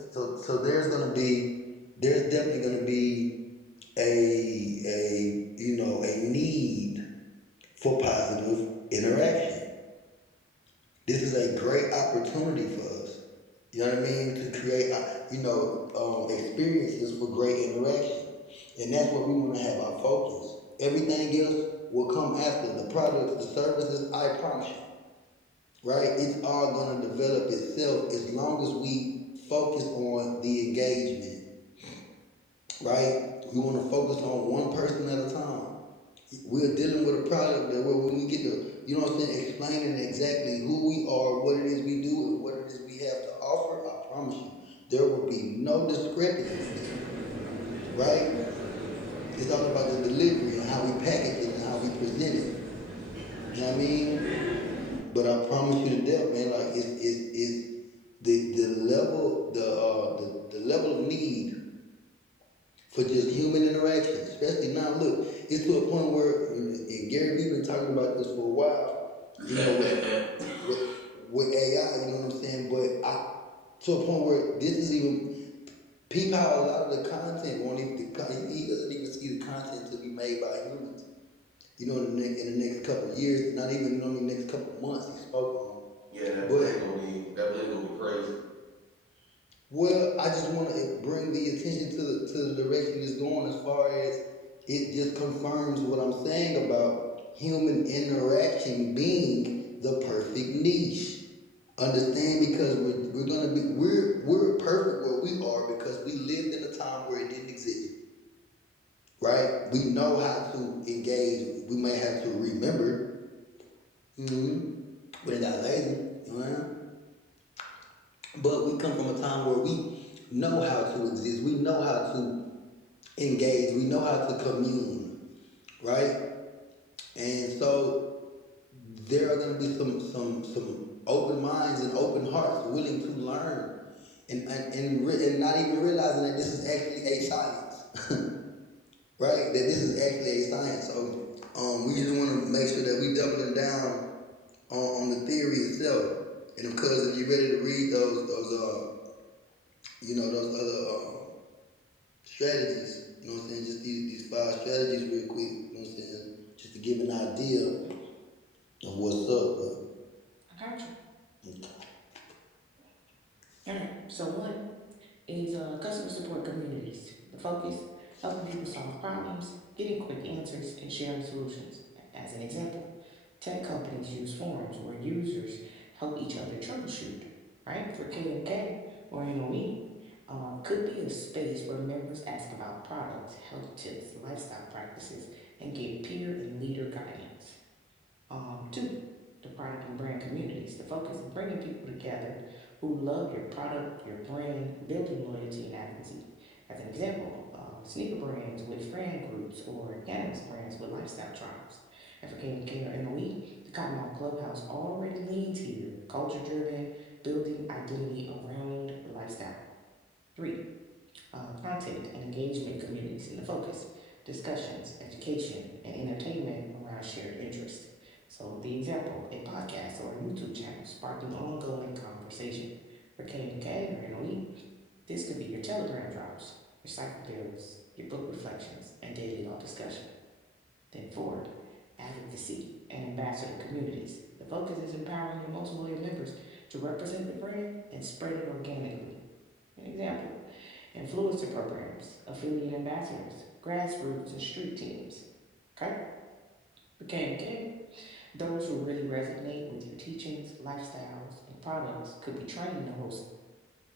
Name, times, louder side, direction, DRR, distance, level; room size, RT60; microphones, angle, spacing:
voice 1, 0.1-1.4 2.0-3.3 4.0-7.0 7.8-8.6 8.9-9.7 11.1-13.2 13.7-18.2 18.5-20.5 20.8-21.6 21.9-24.8 25.8-29.1 29.4-31.4 31.8-32.0 32.8-33.2 33.5-35.7 36.3-46.9 47.9-48.3 49.3-52.5 53.5-54.2 55.1-57.6 58.2-61.6 62.9-68.9 69.5-69.9 70.6-70.8 71.1-73.2 73.8-75.4 76.1-80.9 81.8-85.8 86.5-86.7 89.7-94.2 94.7-97.0 97.4-99.5 99.8-101.2 101.8-107.9 109.2-113.0 114.2-114.6 115.2-116.6 118.3-122.3 123.2-125.1 125.8-126.1 127.2-127.9 128.7-130.8 131.1-133.7 134.3-138.2 139.2-141.2 141.5-144.0 144.7-146.1 146.6-148.8 150.0-151.2 152.3-156.3 156.6-157.7 158.8-159.8 161.4-161.8, left 2 dB, 35° left, 1 dB, 0.4 m, -28 dB
sound 1, 46.4-55.0, equal, 55° right, 1.2 m, -37 dB
voice 2, 69.4-71.0 86.1-88.4, right 1 dB, 85° right, -4 dB, 0.8 m, -32 dB
voice 3, 160.5-160.9 163.7-164.6 165.3-171.7 172.1-172.7 173.0-177.1 177.7-179.8 180.0-187.6 188.3-189.0 189.4-209.6 210.4-210.6 211.3-224.4 225.1-226.5 226.8-230.0 230.9-231.5 232.0-234.2 234.5-239.2 239.8-245.2 245.8-246.0 247.1-247.7 247.9-253.2, right 1 dB, 30° right, -2 dB, 0.4 m, -37 dB
3.3 x 2.1 x 2.5 m, 1.3 s
head